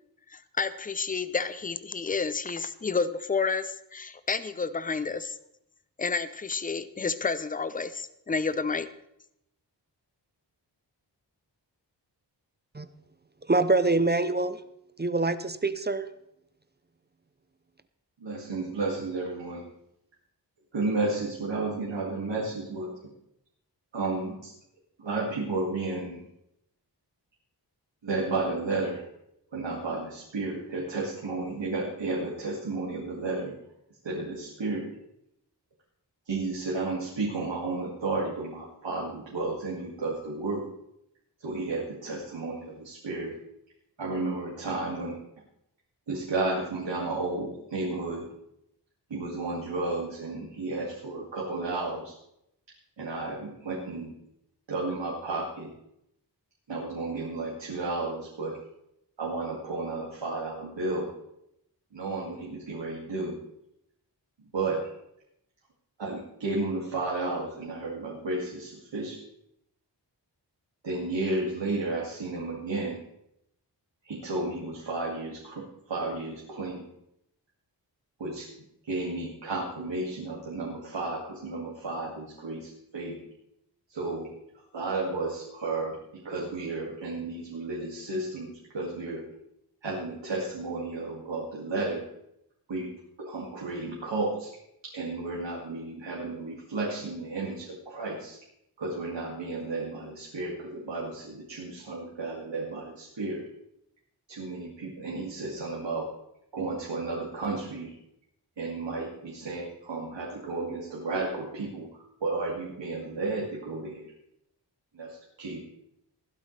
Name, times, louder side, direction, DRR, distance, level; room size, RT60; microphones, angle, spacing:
voice 1, 0.3-5.4 6.0-8.9, left 4 dB, 20° left, 13 dB, 0.6 m, -30 dB
voice 2, 13.5-14.6 15.0-16.1, right 3 dB, 25° right, 12 dB, 0.6 m, -25 dB
voice 3, 18.2-19.6 20.7-23.1 23.9-24.5 25.0-26.2 28.0-29.0 29.5-33.5 34.0-34.9 36.3-40.7 41.4-43.4 44.0-45.2 46.1-48.3 49.1-52.2 53.0-54.1 54.7-55.7 56.7-58.6 59.2-61.1 61.9-63.4 64.5-64.9 66.0-69.2 70.8-73.0 74.0-76.8 78.2-78.5 78.8-83.2 83.9-84.3 84.7-89.3 89.8-92.1 92.7-92.9 93.2-94.5 94.8-98.4 98.8-103.4 104.3-106.1 106.5-107.9 108.6-114.1 114.9-115.6, right 3 dB, 90° right, -4 dB, 2.3 m, -32 dB
16.0 x 12.0 x 3.3 m, 0.79 s
wide cardioid pair, 100°, 43 cm